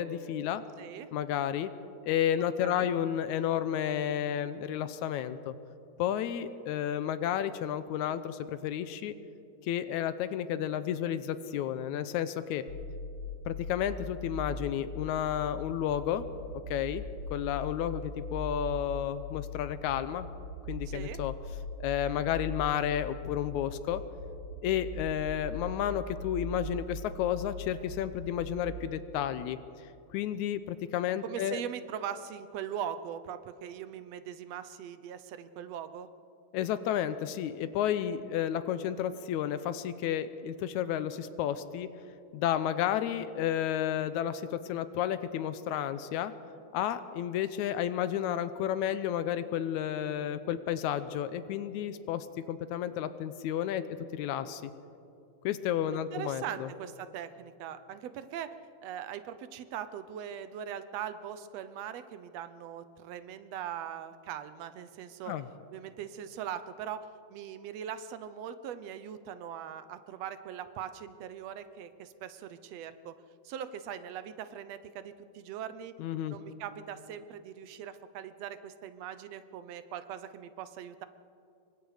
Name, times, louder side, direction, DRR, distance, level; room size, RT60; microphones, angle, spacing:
voice 1, 0.0-0.6 1.1-1.7 2.0-5.5 6.0-9.1 9.6-12.6 13.5-16.2 16.7-17.0 17.3-20.3 20.7-21.3 21.8-24.0 24.6-29.6 30.1-31.6 36.5-41.9 42.3-46.3 46.7-54.7 55.4-56.7 65.3-65.5 76.0-76.4, left 10 dB, 85° left, 12 dB, 2.1 m, -32 dB
voice 2, 0.8-1.1 2.6-2.9 20.9-21.2 31.2-36.1 55.8-58.5 58.8-65.3 65.7-67.0 67.3-73.1 73.4-75.9 76.3-81.1, right 9 dB, 70° right, 12 dB, 1.8 m, -41 dB
sound 1, 12.7-28.7, left 1 dB, 45° left, 2.3 m, -40 dB
25.5 x 23.5 x 5.0 m, 2.6 s
omnidirectional pair, 3.3 m